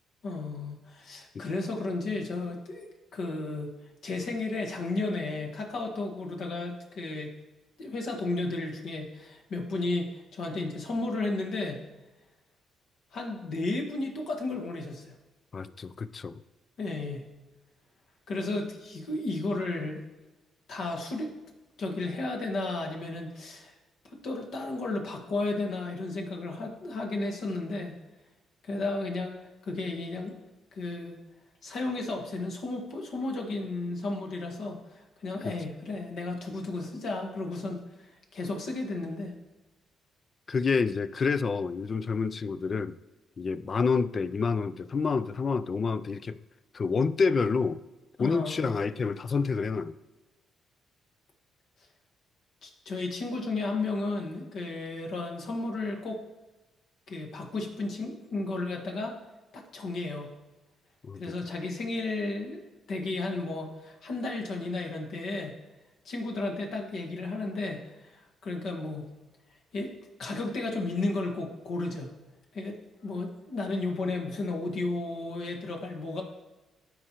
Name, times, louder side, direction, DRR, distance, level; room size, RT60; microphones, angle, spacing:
voice 1, 0.2-3.7 4.0-7.3 7.8-11.8 13.1-15.1 16.8-17.2 18.3-20.1 20.7-21.3 21.8-23.7 24.1-27.9 28.6-30.4 30.7-31.2 31.6-39.3 48.2-48.8 52.6-56.2 57.1-59.2 59.5-60.3 61.2-62.6 62.9-65.5 66.0-69.0 69.7-69.9 70.2-72.1 72.5-76.2, left 2 dB, 70° left, 1 dB, 1.4 m, -33 dB
voice 2, 15.5-16.4 35.4-35.5 40.5-43.0 43.4-46.4 46.7-47.8 48.2-50.0 61.0-61.3, left 5 dB, 40° left, 14 dB, 0.3 m, -28 dB
12.5 x 4.3 x 2.9 m, 1.1 s
cardioid pair, 90°, 0 cm